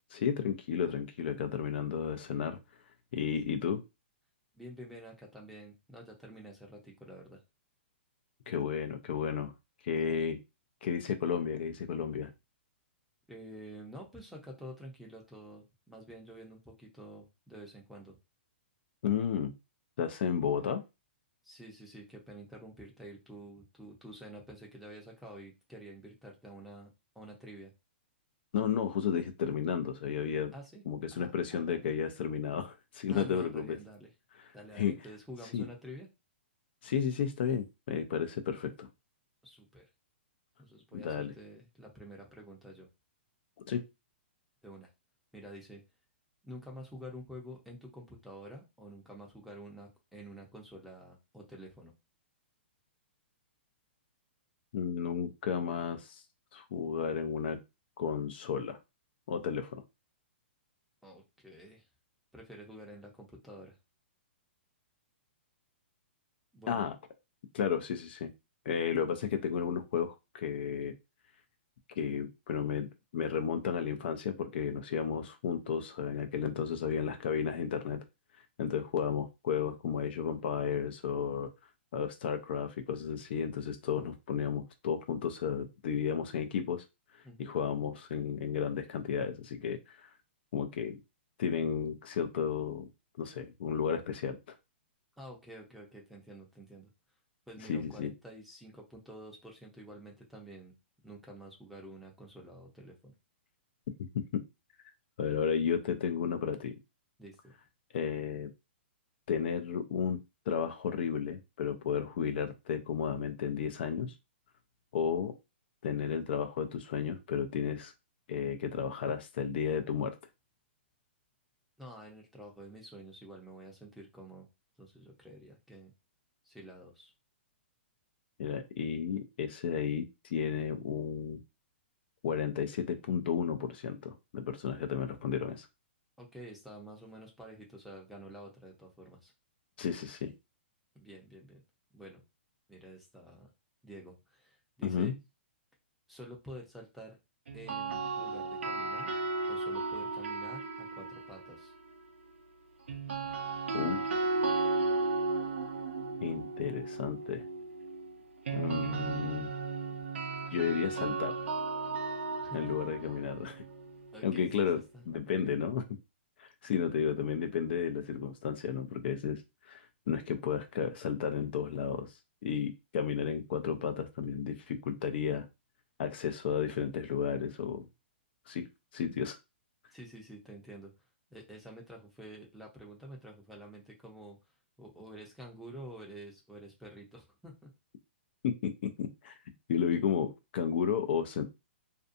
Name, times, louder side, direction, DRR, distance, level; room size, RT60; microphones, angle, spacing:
voice 1, 0.1-2.6 3.1-3.8 8.5-9.5 9.8-10.4 10.8-12.3 19.0-19.5 20.0-20.8 28.5-30.5 30.9-33.8 34.4-34.5 34.7-34.9 35.5-35.7 36.8-38.9 40.9-41.3 43.7-43.8 54.7-56.2 56.5-57.6 58.0-58.8 59.3-59.8 66.7-67.0 67.5-68.3 68.7-70.9 72.0-78.0 78.6-81.5 81.9-86.8 87.4-90.1 90.5-91.0 91.4-92.9 93.2-94.4 97.7-98.1 104.3-104.4 105.2-106.8 107.9-108.5 109.3-110.2 110.5-114.2 114.9-115.3 115.8-117.9 118.3-120.1 128.4-131.4 132.2-135.7 139.8-140.3 144.8-145.1 153.7-154.0 156.2-157.4 158.5-159.5 160.5-161.3 162.5-163.7 164.2-164.8 165.1-165.8 166.4-169.4 169.7-169.8 170.1-172.1 172.4-175.5 176.0-177.9 178.5-178.7 178.9-179.4 188.4-189.3 189.7-191.4, left 7 dB, 60° left, 7 dB, 0.5 m, -33 dB
voice 2, 4.5-7.4 10.1-10.2 13.3-18.2 20.6-20.7 21.4-27.7 30.5-30.8 31.1-31.9 33.1-34.1 34.5-36.1 39.4-39.9 40.6-42.9 44.6-44.9 45.3-45.8 46.4-51.9 61.0-61.9 62.3-63.8 66.5-66.8 87.2-87.5 95.2-96.9 97.5-100.7 101.0-103.1 107.2-107.5 121.8-124.5 124.8-125.9 126.4-127.1 136.2-139.3 140.9-141.6 141.9-142.2 142.7-143.5 143.8-145.1 146.1-147.2 147.5-149.1 149.5-151.7 162.4-162.8 164.1-165.0 165.3-165.5 179.9-180.9 181.3-184.4 184.8-187.7, right 1 dB, ahead, -1 dB, 0.7 m, -49 dB
sound 1, 147.5-151.7 152.9-164.8, right 3 dB, 85° right, 0.7 m, -35 dB
2.6 x 2.3 x 2.6 m, 0.25 s
hypercardioid pair, 140°, 6 cm